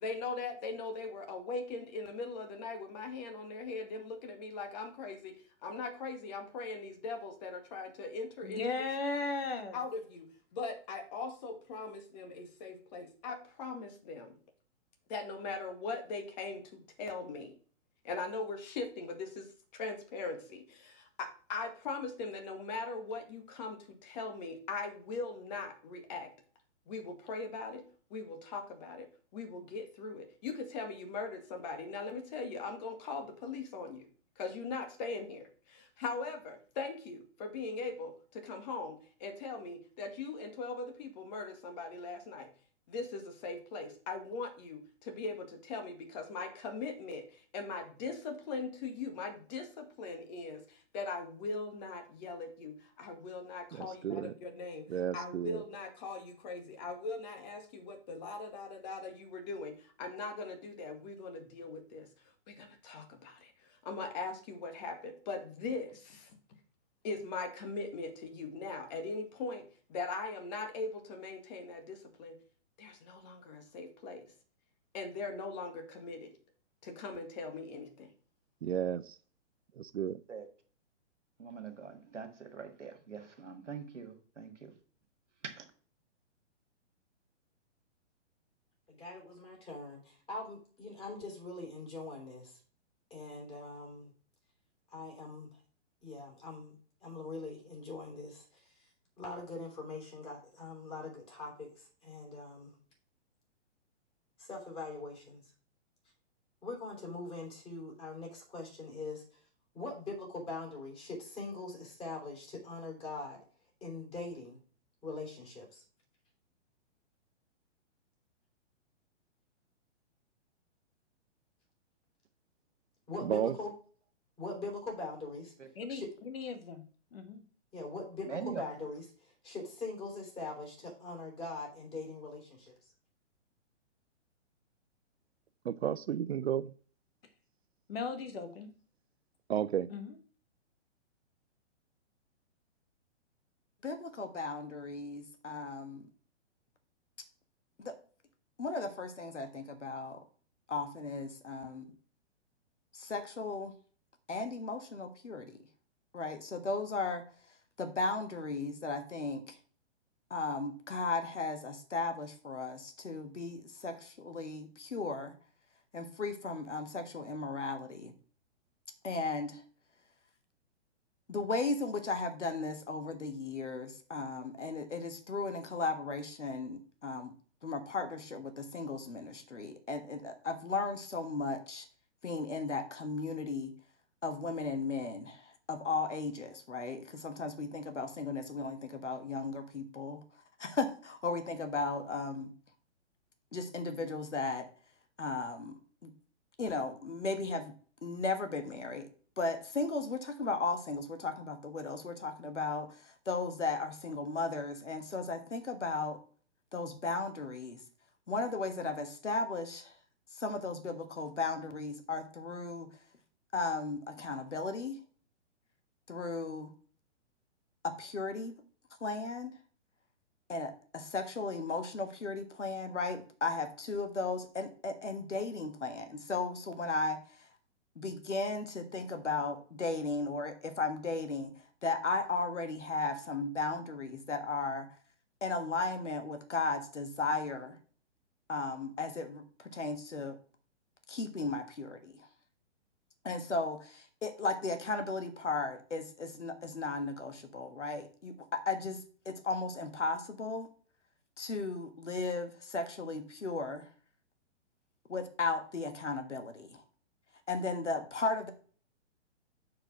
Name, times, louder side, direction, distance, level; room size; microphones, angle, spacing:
voice 1, 0.0-5.3 5.6-8.8 9.7-14.4 15.1-17.5 18.0-26.3 26.9-27.8 28.1-34.1 34.4-42.5 42.9-54.9 55.1-62.1 62.5-66.4 67.0-72.4 72.8-74.3 74.9-76.3 76.8-78.1, left 4 dB, 35° left, 1.8 m, -40 dB
voice 2, 8.4-9.8 125.7-126.8 127.1-127.4 137.9-138.7 139.9-140.2, left 3 dB, 55° left, 1.6 m, -37 dB
voice 3, 53.7-54.3 54.9-55.6 78.6-79.2 79.8-80.2 123.2-123.6 135.6-136.7 139.5-139.9, right 9 dB, 65° right, 0.5 m, -33 dB
voice 4, 81.4-84.7 85.5-85.6 125.6-125.7 128.3-128.6, right 6 dB, 80° right, 1.8 m, -43 dB
voice 5, 88.9-92.6 93.1-94.1 94.9-95.5 96.0-96.7 97.0-98.9 99.2-102.7 104.4-105.4 106.6-109.4 109.7-113.4 113.8-114.6 115.0-115.8 123.1-123.7 124.4-125.5 125.9-126.1 127.7-132.7, left 3 dB, 15° left, 3.4 m, -42 dB
voice 6, 143.8-146.1 147.8-147.9 148.6-150.2 150.7-151.9 152.9-153.7 154.3-155.5 156.1-157.2 157.8-159.5 160.3-165.3 165.9-168.1 169.0-169.6 171.3-177.3 177.6-181.9 182.2-183.7 184.2-190.2 190.6-192.5 193.5-194.7 195.2-196.1 196.6-197.7 198.0-199.1 199.4-206.2 206.7-207.8 208.3-209.9 210.3-212.9 213.5-215.0 216.1-216.7 217.8-218.5 219.0-219.5 220.5-227.2 227.9-231.5 231.8-234.9 235.4-237.8 238.5-240.4 241.1-242.3 243.2-249.0 249.2-250.7 251.4-253.9 255.1-256.8 257.5-258.5, left 3 dB, 80° left, 1.5 m, -35 dB
6.4 x 4.9 x 6.0 m
figure-of-eight pair, 125°, 35 cm